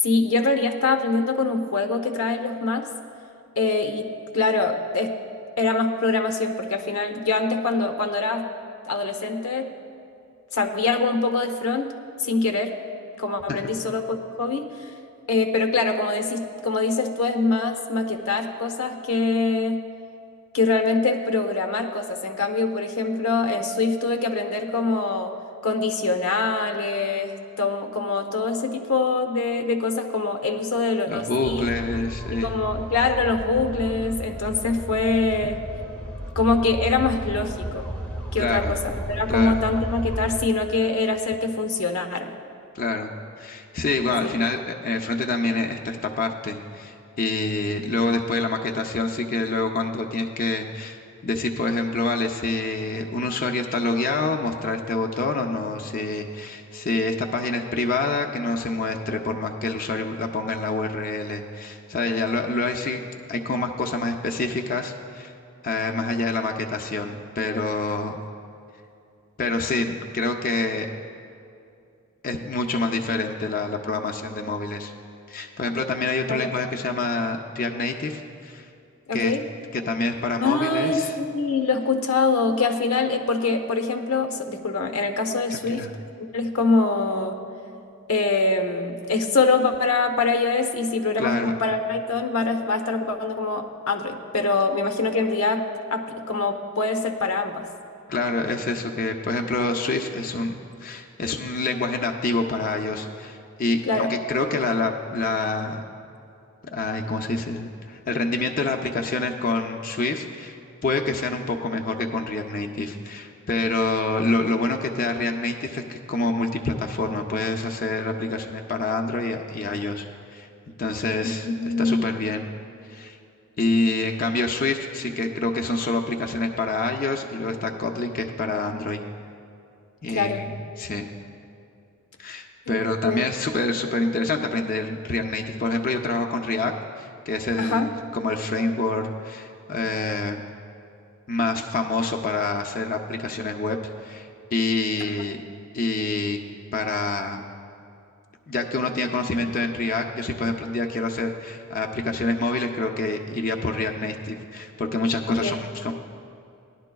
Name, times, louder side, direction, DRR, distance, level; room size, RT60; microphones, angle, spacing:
voice 1, 0.0-2.9 3.6-5.1 5.6-8.5 8.9-9.7 10.5-11.9 12.2-12.7 13.2-14.9 15.3-19.8 20.5-25.3 25.6-31.7 32.4-35.6 36.4-37.9 38.3-42.3 44.2-44.3 76.3-76.5 79.1-79.4 80.4-85.9 86.3-87.4 88.1-95.7 95.9-97.6 103.9-104.1 121.4-122.0 130.1-130.5 132.7-133.2 137.6-137.9 145.0-145.1 155.3-155.5, left 3 dB, 90° left, 5 dB, 0.8 m, -24 dB
voice 2, 31.1-32.5 38.4-38.7 39.3-39.6 42.7-43.1 43.4-65.3 65.6-68.2 69.4-70.9 72.2-74.9 75.3-78.7 79.1-79.4 79.7-81.1 85.7-85.9 91.2-91.5 98.1-105.8 106.7-110.6 110.8-120.5 120.8-121.5 121.8-122.5 122.9-123.2 123.6-129.0 130.0-131.0 132.2-140.4 141.3-143.8 144.0-145.4 145.7-146.4 146.7-147.4 148.5-155.9, left 3 dB, 40° left, 4 dB, 0.5 m, -27 dB
sound 1, 31.4-40.5, equal, 5° left, 0.9 m, -33 dB
18.0 x 11.0 x 2.3 m, 2.6 s
head